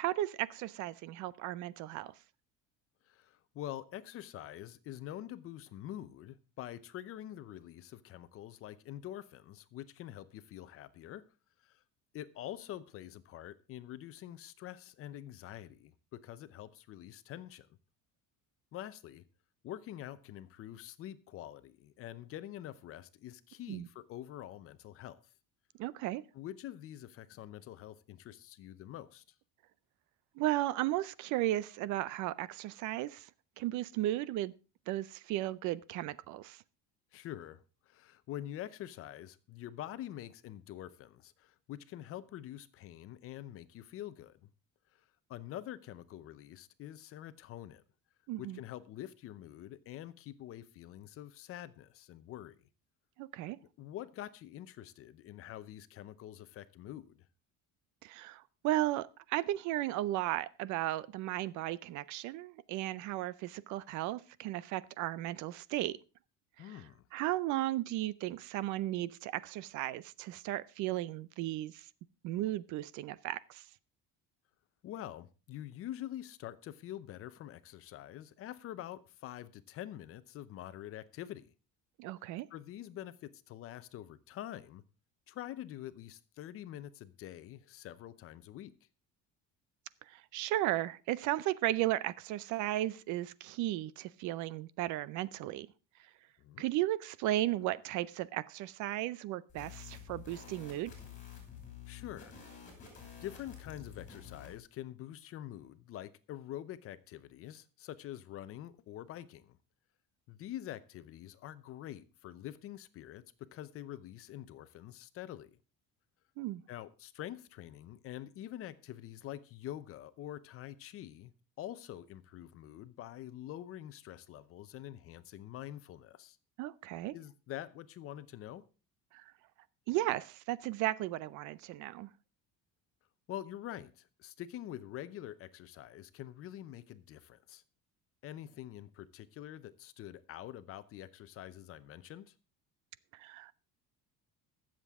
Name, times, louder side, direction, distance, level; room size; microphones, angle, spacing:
voice 1, 0.0-2.1 23.7-23.9 25.8-26.2 30.4-33.3 33.6-34.5 34.9-36.6 48.3-48.6 53.2-53.6 58.0-66.0 66.7-66.8 67.1-71.9 72.2-73.6 82.0-82.5 90.1-95.7 96.6-100.9 116.4-116.6 126.6-127.1 129.1-129.2 129.9-132.1 143.1-143.5, right 15 dB, 60° right, 0.6 m, -35 dB
voice 2, 3.1-11.2 11.6-11.8 12.1-17.7 18.7-19.2 19.6-25.2 26.3-29.2 37.1-44.4 45.3-47.8 48.4-52.7 53.8-57.2 66.6-67.0 74.8-81.5 82.5-84.8 85.3-88.7 96.4-96.6 101.9-102.3 103.2-109.6 110.3-113.2 113.5-115.6 116.7-121.3 121.6-126.4 127.1-128.6 133.3-137.6 138.2-142.3, left 12 dB, 45° left, 0.7 m, -46 dB
sound 1, 99.5-104.5, left 8 dB, 25° left, 5.8 m, -50 dB
21.5 x 7.5 x 3.6 m
cardioid pair, 175°, 33 cm